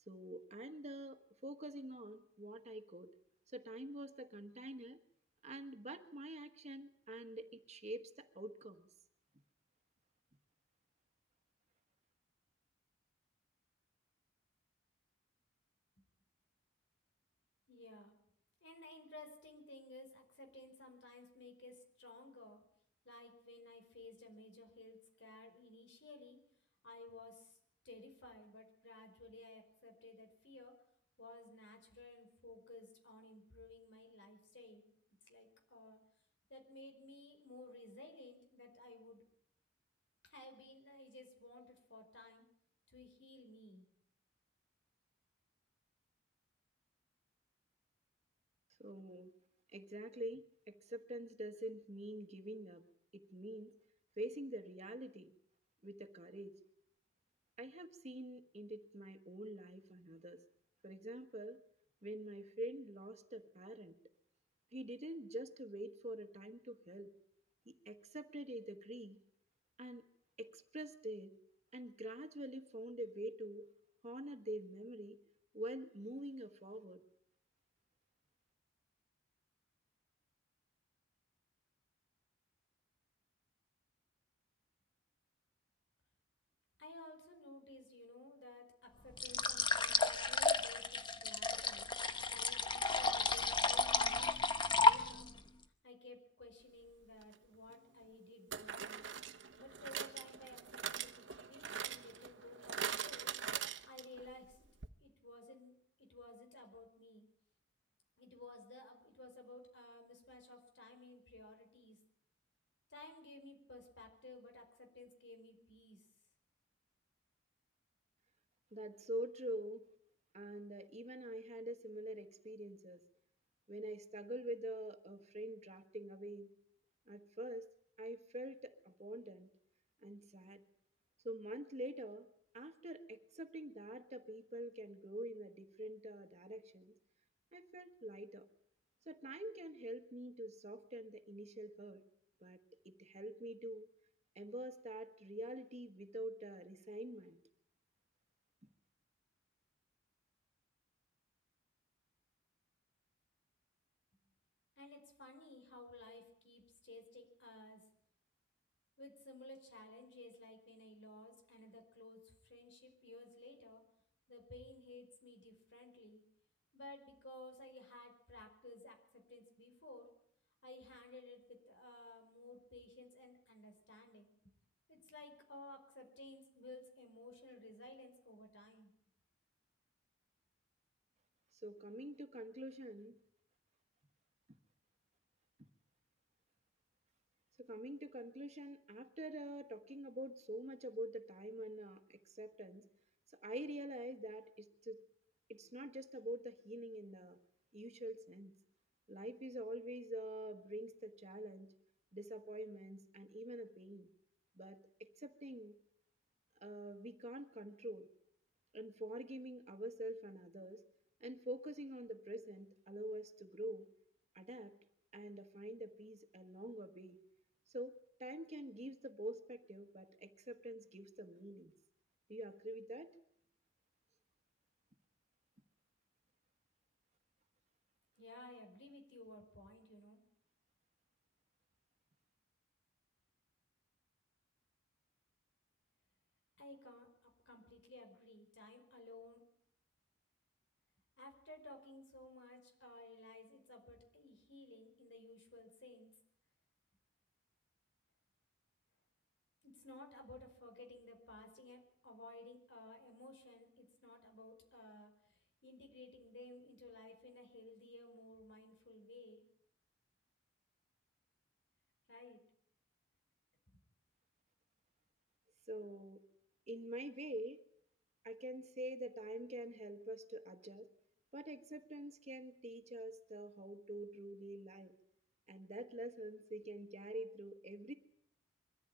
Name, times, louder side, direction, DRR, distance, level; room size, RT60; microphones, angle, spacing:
voice 1, 0.1-3.1 3.5-5.0 5.4-8.9 48.8-49.3 49.7-52.8 53.1-53.7 54.2-55.3 55.8-56.5 57.6-60.4 60.8-61.6 62.0-64.0 64.7-67.1 67.7-69.2 69.8-70.0 70.4-71.3 71.7-73.7 74.0-75.2 75.5-77.0 118.7-119.8 120.3-123.0 123.7-126.5 127.1-127.7 128.0-129.5 130.0-130.6 131.2-132.2 132.5-136.9 137.5-138.4 139.1-142.0 142.4-142.6 142.8-143.9 144.3-147.4 181.6-183.1 185.6-185.7 187.6-192.8 193.4-195.0 195.5-197.4 197.7-198.5 199.1-201.7 202.1-204.1 204.5-204.8 205.2-205.7 206.6-208.1 208.7-210.8 211.2-213.9 214.3-214.7 215.1-217.2 217.7-217.9 218.2-221.7 222.3-223.1 265.7-266.2 266.7-267.6 268.2-270.9 271.3-274.9 275.5-277.9, right 1 dB, 35° right, 8 dB, 1.4 m, -47 dB
voice 2, 17.7-18.2 18.6-22.6 23.0-26.4 26.8-27.6 27.8-30.8 31.2-34.9 35.2-36.0 36.5-39.2 40.2-42.4 42.9-43.8 86.8-91.9 92.3-94.4 94.7-95.3 95.8-99.0 99.6-103.3 103.8-104.7 105.0-105.7 106.0-107.2 108.2-112.0 112.9-116.0 154.8-157.8 159.0-163.8 164.3-166.2 166.7-170.1 170.6-174.6 174.9-178.9 228.2-230.2 236.6-239.4 241.2-246.1 249.6-259.4 262.1-262.4, left 2 dB, 80° left, 6 dB, 5.0 m, -56 dB
sound 1, 89.2-95.4, left 4 dB, 25° left, 1.0 m, -33 dB
sound 2, 97.2-97.3 98.5-104.3 104.5-104.6 104.8-104.9, right 8 dB, 85° right, 1.1 m, -43 dB
23.0 x 14.5 x 9.0 m, 0.69 s
head